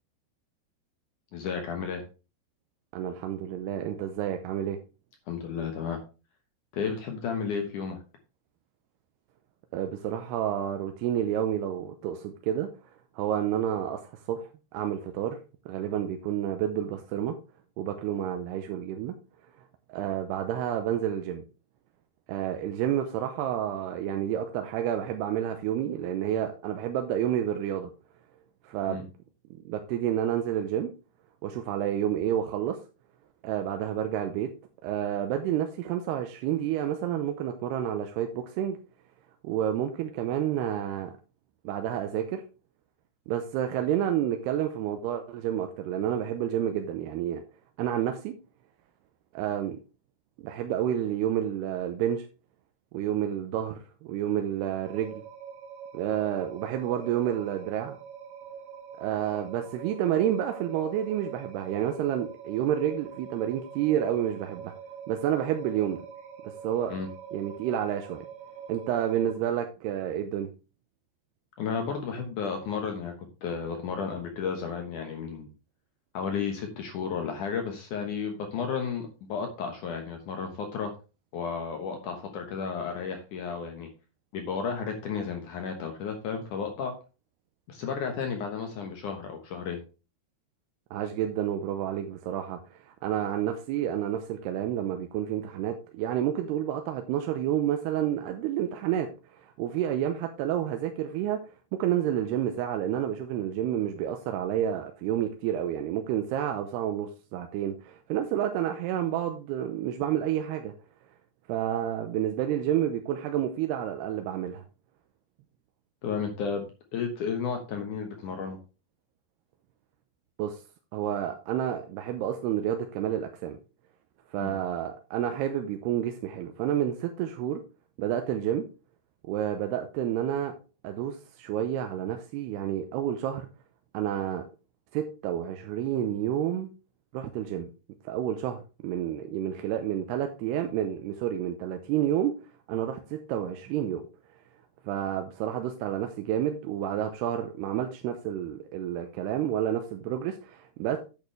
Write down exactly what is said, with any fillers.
ازيك عامل ايه؟ انا الحمد لله. انت ازيك عامل ايه؟ الحمد لله تمام. انت ايه بتحب تعمل ايه في يومك؟ أه، بصراحة روتيني اليومي لو تقصد كده هو ان انا اصحى الصبح اعمل فطار، غالبا بيكون بيض بالبسطرمة وباكله مع العيش والجبنة. أه بعدها بنزل الجيم. أه الجيم بصراحة يعني دي اكتر حاجة بحب اعملها في يومي، لان هي انا بحب ابدأ يومي بالرياضة. مم. فببتدي ان انا انزل الجيم واشوف عليا يوم ايه واخلص. آه بعدها برجع البيت، آه بدي لنفسي خمسة وعشرين دقيقة مثلا، ممكن اتمرن على شوية بوكسنج، وممكن كمان آه بعدها اذاكر. بس خلينا نتكلم في موضوع الجيم اكتر، لان انا بحب الجيم جدا يعني. انا عن نفسي آم، بحب قوي اليوم ال- البنج، ويوم الظهر، ويوم ال- الرجل، آه، وبحب برضو يوم الدراع. آه بس في تمارين بقى في المواضيع دي مش بحبها، يعني مثلا يوم الرجل في تمارين كتير قوي مش بحبها، بس انا بحب اليوم ده. بس هو مم. يعني تقيل عليا شوية. انت بالنسبة لك آه، ايه الدنيا؟ انا برضو بحب اتمرن، يعني كنت بتمرن قبل كده زمان، يعني من حوالي ست شهور ولا حاجة. بس يعني بتمرن بقطع شوية، يعني بتمرن فترة و- واقطع فترة كده اريح فيها، او يعني بيبقى ورايا حاجات تانية زي امتحانات او كده، فاهم؟ فبقطع، بس برجع تاني بعد مثلا بشهر او شهرين. عاش جدا وبرافو عليك بصراحة. انا عن نفسي انا نفس الكلام، لما بيكون في امتحانات يعني ممكن تقول بقطع اتناشر يوم مثلا قد الامتحانات. وفي ايام حتى لو هذاكر فيها ممكن انزل الجيم ساعة، لان انا بشوف ان الجيم مش بيأثر عليا في يومي كتير قوي، يعني ممكن ساعة او ساعة ونص ساعتين. في نفس الوقت انا احيانا بقعد مش بعمل اي حاجة، فبالنسبة لي الجيم بيكون حاجة مفيدة على الاقل بعملها. تمام. انت بت- ايه ايه نوع التمارين اللي بتمرنه؟ بص، هو انا بحب اصلا رياضة كمال الاجسام، مم. فانا حابب يكون جسمي حلو. فانا من ست شهور بدأت الجيم، وبدأت ان انا ادوس شوية على نفسي. يعني اول شهر انا ستة وعشرين يوم رحت الجيم. في اول شهر من من خلال من ثلاث ايام من من- سوري من ثلاثين يوم انا رحت ستة وعشرين يوم. فبصراحة دوست على نفسي جامد، وبعدها بشهر ما عملتش نفس ال- الكلام ولا نفس البروجرس. بس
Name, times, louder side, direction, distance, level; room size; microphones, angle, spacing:
voice 1, 1.3-2.0 5.3-6.0 6.7-8.0 28.9-29.0 66.9-67.1 71.6-73.1 73.4-75.5 76.1-80.9 81.3-83.9 84.3-86.9 87.7-89.8 116.0-116.6 116.9-118.6 124.4-124.5, left 6 dB, 65° left, 2.1 m, -33 dB
voice 2, 2.9-4.8 9.7-12.7 13.1-15.4 15.7-17.4 17.8-19.1 19.9-21.4 22.3-27.9 28.6-29.1 29.5-30.9 31.4-32.8 33.4-34.5 34.8-38.8 39.4-41.1 41.6-42.4 43.3-47.4 47.8-48.3 49.3-49.8 50.4-52.3 52.9-55.2 55.9-58.0 59.0-64.7 65.1-66.0 66.4-66.9 67.3-68.3 68.7-70.5 90.9-101.4 101.8-110.7 111.5-114.6 120.4-120.6 120.9-123.6 124.3-127.6 128.0-128.6 129.2-130.5 130.8-133.5 133.9-134.5 134.9-136.7 137.1-137.7 138.0-142.3 142.7-144.0 144.8-151.0, right 10 dB, 80° right, 2.7 m, -29 dB
sound 1, 54.8-69.3, right 7 dB, 65° right, 4.3 m, -45 dB
9.1 x 8.4 x 3.2 m
omnidirectional pair, 5.0 m